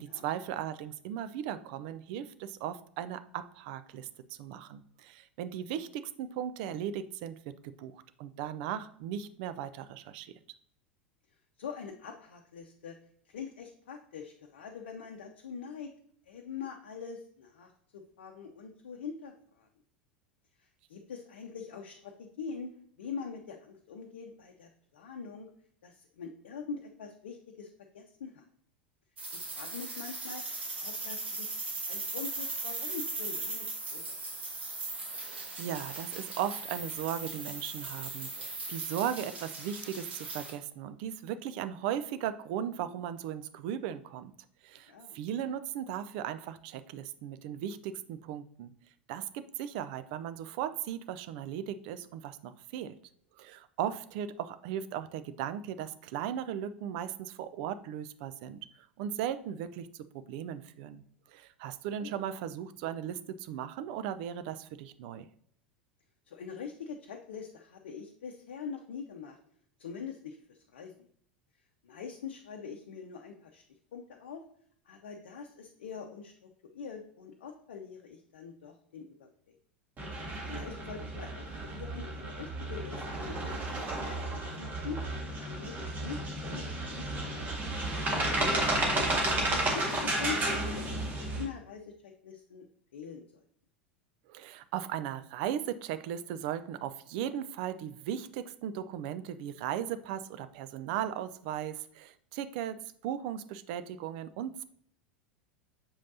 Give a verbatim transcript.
Die Zweifel allerdings immer wieder kommen, hilft es oft, eine Abhakliste zu machen. Wenn die wichtigsten Punkte erledigt sind, wird gebucht und danach nicht mehr weiter recherchiert. So eine Abhakliste klingt echt praktisch, gerade wenn man dazu neigt, immer alles nachzufragen und zu hinterfragen. Gibt es eigentlich auch Strategien, wie man mit der Angst umgeht bei der Planung, dass man irgendetwas Wichtiges vergessen hat? Ich frage mich manchmal, ob das nicht ein Grund ist, warum ich so lange zögere. Ja, das ist oft eine Sorge, die Menschen haben. Die Sorge, etwas Wichtiges zu vergessen. Und die ist wirklich ein häufiger Grund, warum man so ins Grübeln kommt. Ja, Viele nutzen dafür einfach Checklisten mit den wichtigsten Punkten. Das gibt Sicherheit, weil man sofort sieht, was schon erledigt ist und was noch fehlt. Oft hilft auch, hilft auch der Gedanke, dass kleinere Lücken meistens vor Ort lösbar sind und selten wirklich zu Problemen führen. Hast du denn schon mal versucht, so eine Liste zu machen oder wäre das für dich neu? so eine richtige Checkliste habe ich bisher noch nie gemacht, zumindest nicht fürs Reisen. Meistens schreibe ich mir nur ein paar Stichpunkte auf, aber das ist eher unstrukturiert und oft verliere ich dann doch den Überblick. Vielleicht sollte ich mal probieren, wichtige Listen zu einer Reisechecklisten fehlen sollten. Auf einer Reisecheckliste sollten auf jeden Fall die wichtigsten Dokumente wie Reisepass oder Personalausweis, Tickets, Buchungsbestätigungen und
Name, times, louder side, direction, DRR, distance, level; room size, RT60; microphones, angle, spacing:
voice 1, 0.0-4.1 4.4-10.3 35.2-44.3 44.6-48.7 49.1-52.9 53.4-58.6 59.0-59.9 60.3-61.0 61.3-65.2 94.3-104.6, right 10 dB, 55° right, 12 dB, 0.5 m, -37 dB
voice 2, 11.6-13.0 13.2-15.9 16.3-19.7 20.9-25.5 25.8-27.7 27.9-28.4 29.3-30.4 30.8-34.0 44.9-45.2 62.0-62.1 66.3-69.4 69.8-70.9 71.8-73.6 73.9-74.4 74.9-79.6 80.5-83.7 84.0-85.0 85.4-87.8 88.1-88.6 89.3-92.7 92.9-93.4, left 6 dB, 70° left, 2 dB, 0.7 m, -44 dB
sound 1, 29.2-40.5, right 2 dB, 75° right, 1.9 m, -38 dB
sound 2, 80.0-91.4, right 1 dB, 30° right, 1.7 m, -32 dB
7.0 x 5.2 x 2.7 m, 0.64 s
figure-of-eight pair, 80°, 6 cm